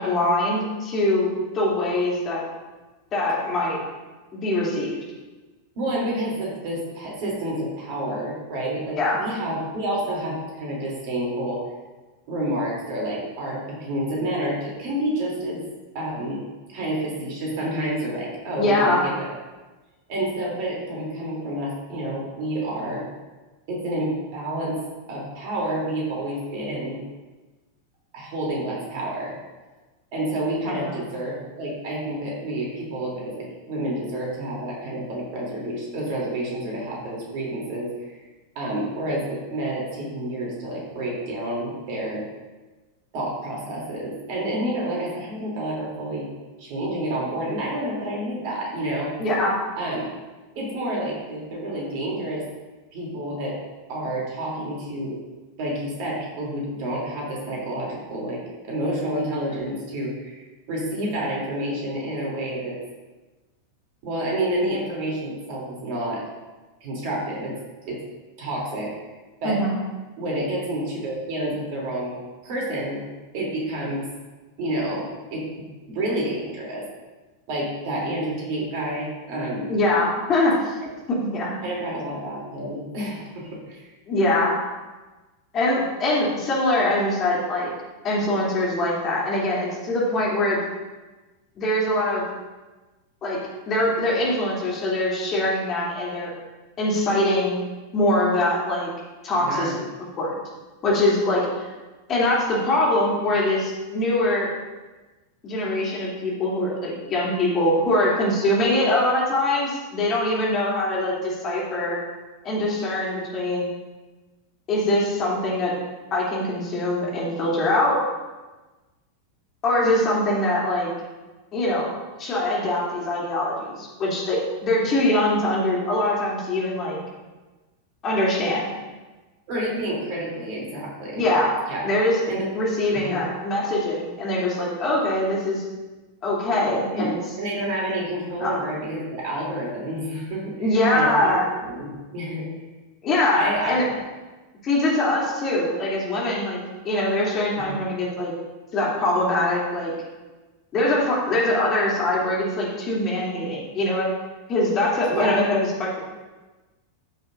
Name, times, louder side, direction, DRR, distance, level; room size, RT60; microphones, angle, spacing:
voice 1, 0.0-2.4 3.1-3.8 4.4-5.0 9.0-9.2 18.6-19.0 30.7-30.9 49.2-49.5 69.4-69.9 79.7-80.7 81.1-81.6 84.1-84.5 85.5-87.7 88.0-90.6 91.6-92.3 93.2-93.4 93.7-96.3 96.8-97.6 97.9-98.9 99.2-99.9 100.2-100.4 100.8-101.5 102.1-104.5 105.4-112.0 112.4-113.7 114.7-115.7 116.1-118.0 119.6-120.9 121.5-121.9 122.2-127.0 128.0-128.7 131.1-131.5 131.8-135.6 136.2-137.2 138.4-138.6 140.6-141.4 143.0-143.8 144.6-146.6 146.8-148.3 148.7-149.9 150.7-154.1 154.5-156.0, left 1 dB, 30° left, -5 dB, 3.1 m, -23 dB
voice 2, 5.7-11.6 12.3-15.6 15.9-16.4 16.7-19.3 20.1-23.0 23.7-24.8 25.1-27.0 28.1-29.3 30.1-38.1 38.5-42.2 43.1-46.3 46.6-49.1 49.8-50.0 50.5-52.4 52.9-53.5 53.9-55.2 55.6-62.7 64.0-66.2 66.8-67.5 67.9-68.0 68.4-68.9 69.4-69.6 70.2-72.1 72.4-73.0 73.3-74.1 74.6-75.0 75.3-75.4 75.9-76.8 77.5-79.7 81.6-83.9 99.4-99.7 129.5-131.2 131.7-131.9 132.3-132.4 132.9-133.2 136.9-137.1 137.4-142.4 143.3-143.7 147.6-147.8 155.1-155.4, right 1 dB, 45° right, -4 dB, 3.2 m, -29 dB
13.5 x 6.8 x 2.7 m, 1.2 s
figure-of-eight pair, 90°, 0 cm